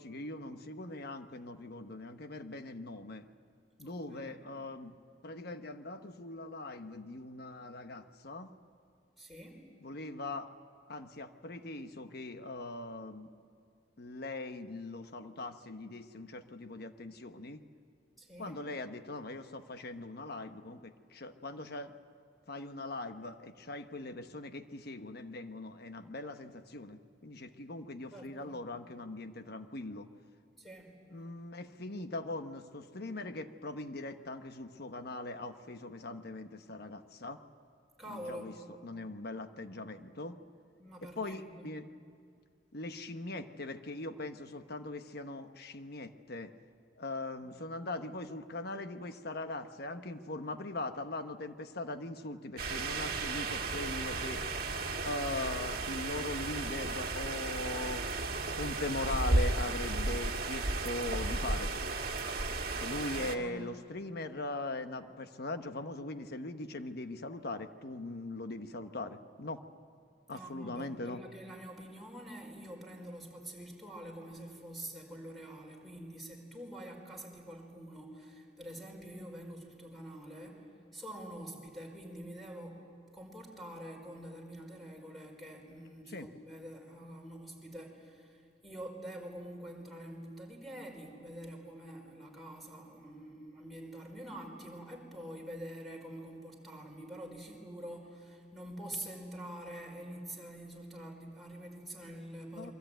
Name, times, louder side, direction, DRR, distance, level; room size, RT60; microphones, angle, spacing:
voice 1, 0.0-3.3 3.8-4.9 5.2-8.5 9.8-10.5 10.9-13.3 14.0-17.6 18.4-21.9 22.5-30.1 31.1-37.4 38.0-38.5 38.8-40.4 41.0-41.8 42.7-46.5 47.0-54.5 55.0-58.1 58.6-61.7 62.8-69.6 70.3-71.2 86.1-86.3 102.5-102.7, left 2 dB, 60° left, 8 dB, 1.2 m, -41 dB
voice 2, 3.8-4.4 9.2-9.7 18.2-18.6 28.1-28.6 30.6-31.0 38.0-38.5 40.8-41.8 63.1-63.7 70.3-80.6 80.9-82.8 83.1-102.7, right 1 dB, ahead, 1 dB, 5.0 m, -46 dB
sound 1, 52.6-63.4, right 2 dB, 55° right, 1.8 m, -34 dB
28.0 x 22.5 x 9.2 m, 2.3 s
head